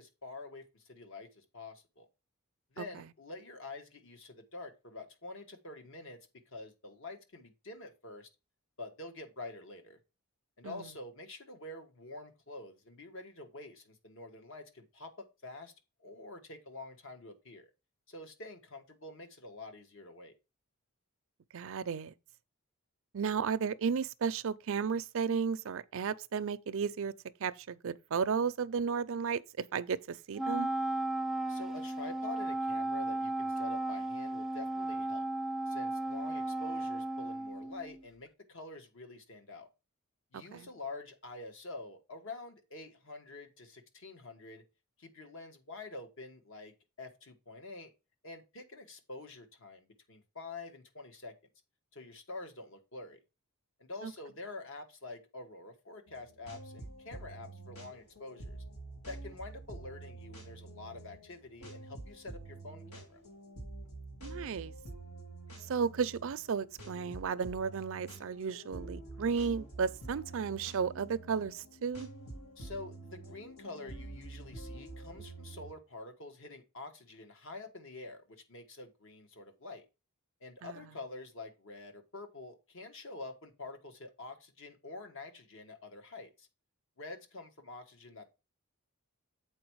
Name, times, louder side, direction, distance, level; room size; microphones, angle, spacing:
voice 1, 0.0-2.1 2.7-6.2 6.5-8.3 8.8-10.0 10.6-15.7 16.0-17.7 18.1-20.3 31.5-35.3 35.7-39.7 40.3-44.6 45.0-47.9 48.2-51.3 51.9-53.2 53.8-58.6 59.1-63.2 72.6-79.9 80.4-86.5 87.0-88.3, left 2 dB, 60° left, 1.4 m, -47 dB
voice 2, 21.5-22.1 23.1-27.1 27.4-29.4 29.7-30.7 40.5-40.7 54.0-54.1 64.2-64.7 65.7-72.1 80.6-80.7, right 6 dB, 60° right, 0.5 m, -34 dB
Wind instrument woodwind instrument, 30.4-38.0, right 2 dB, ahead, 0.3 m, -35 dB
A New Sense Sample, 56.1-75.7, right 2 dB, 80° left, 2.0 m, -48 dB
7.9 x 4.6 x 4.6 m
head